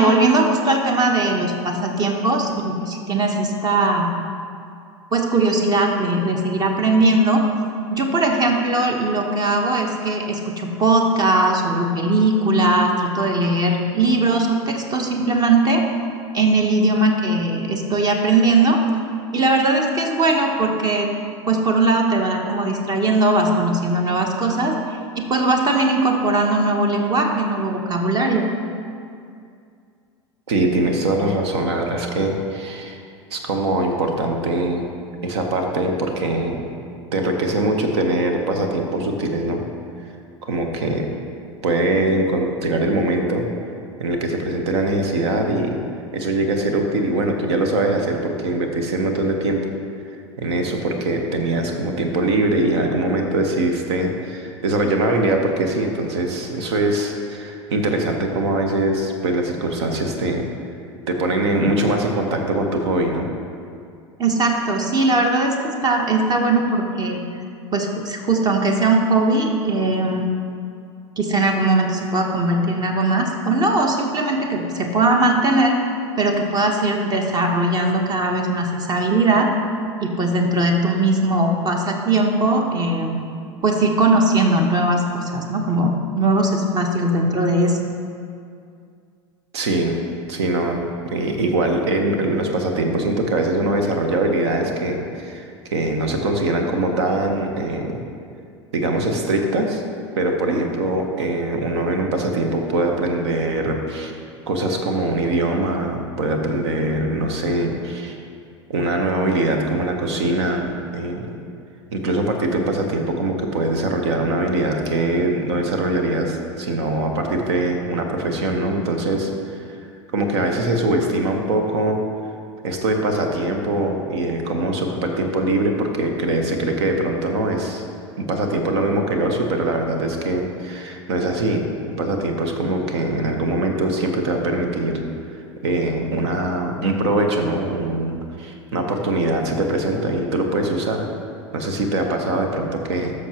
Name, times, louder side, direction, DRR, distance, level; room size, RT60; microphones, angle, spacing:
voice 1, 0.0-4.1 5.1-7.4 7.9-15.8 16.3-18.8 19.3-21.1 21.5-28.5 64.2-65.5 65.8-67.2 67.7-70.3 71.2-75.8 76.2-79.5 80.0-83.2 83.6-87.8 100.5-100.6, right 2 dB, 25° right, 3 dB, 1.0 m, -19 dB
voice 2, 30.5-33.0 33.3-34.9 35.2-36.6 37.1-39.6 40.4-41.1 41.6-43.4 44.0-45.8 46.1-49.6 50.4-60.4 61.1-63.3 89.5-90.0 90.3-98.0 98.7-99.8 100.1-104.1 104.5-108.2 108.7-111.4 111.9-122.0 122.6-127.8 128.2-135.0 135.3-135.4 135.6-141.1 141.5-143.1, right 2 dB, 65° right, 4 dB, 1.0 m, -22 dB
12.5 x 6.3 x 2.9 m, 2.4 s
figure-of-eight pair, 80°, 15 cm